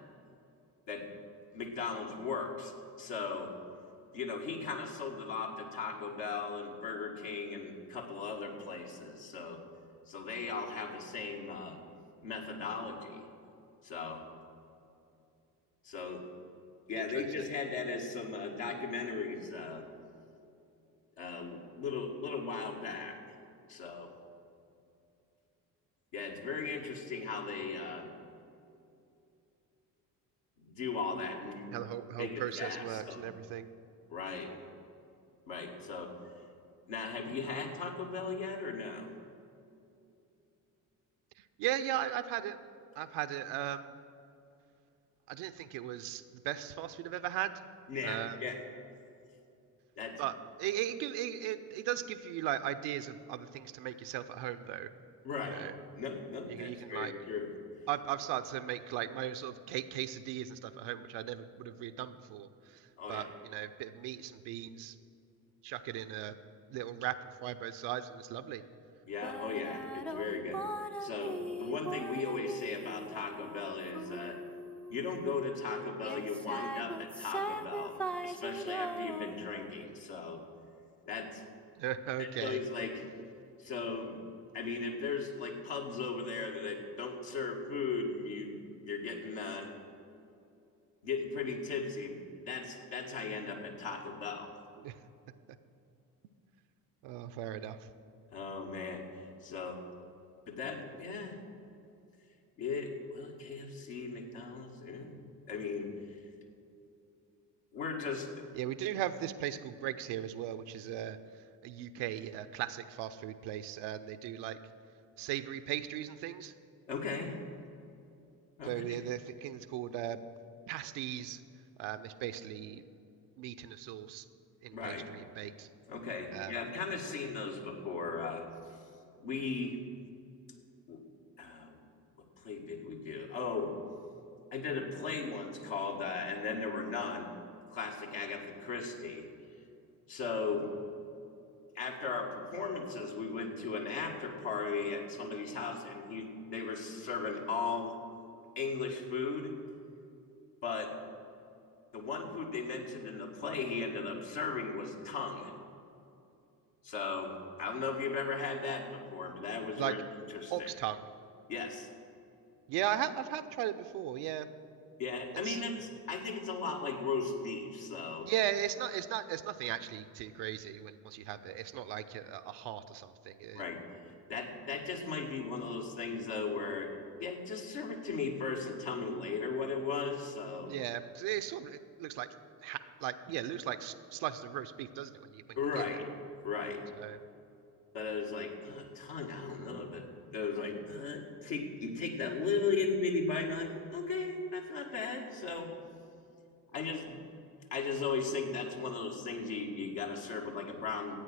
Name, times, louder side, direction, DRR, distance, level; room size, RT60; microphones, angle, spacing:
voice 1, 1.5-2.7 3.0-3.5 4.1-9.6 10.1-11.8 12.2-13.2 13.8-14.2 15.8-16.2 16.9-19.9 21.2-23.2 23.7-24.1 26.1-28.1 30.6-31.7 32.2-33.3 34.1-34.5 35.5-36.1 36.9-39.1 47.9-48.6 50.0-50.2 55.2-55.6 55.9-57.5 63.0-63.3 69.1-70.6 71.0-74.4 74.9-78.0 78.2-80.4 81.1-81.4 82.2-83.0 83.6-84.2 84.5-89.7 91.0-94.5 98.3-99.8 100.5-101.4 102.6-105.2 105.5-106.2 107.7-108.4 116.9-117.4 118.6-119.0 124.7-125.1 125.9-128.4 129.2-129.8 130.9-131.0 131.4-131.8 132.4-133.7 134.5-137.3 137.7-139.3 140.1-140.7 141.8-148.0 148.6-149.5 150.6-150.9 151.9-155.5 156.8-157.3 157.6-160.0 160.3-160.7 161.5-161.9 165.0-168.3 173.5-173.8 174.3-176.9 177.2-180.7 185.6-186.0 186.4-186.8 187.9-195.7 196.7-197.2 197.7-201.2, left 4 dB, 60° left, 1 dB, 1.9 m, -37 dB
voice 2, 16.9-17.3 31.7-33.7 41.6-42.6 43.0-43.9 45.3-47.5 48.0-48.4 50.2-50.3 50.6-54.9 55.5-55.7 56.5-57.1 57.9-62.5 63.1-64.9 65.6-66.4 66.7-68.6 81.8-82.6 94.8-95.0 97.0-97.9 108.5-111.2 111.6-114.6 115.2-116.5 118.7-120.2 120.7-121.4 121.8-122.8 123.4-124.2 124.6-125.7 126.3-126.5 159.8-159.9 160.5-161.0 162.7-164.5 165.4-165.6 168.2-173.6 180.7-182.3 182.6-185.8 187.0-187.2, right 12 dB, 55° right, 11 dB, 0.7 m, -37 dB
sound 1, 69.2-75.4 76.0-79.7, right 1 dB, 5° left, 0.6 m, -40 dB
13.5 x 9.2 x 6.3 m, 2.7 s
figure-of-eight pair, 45°, 50 cm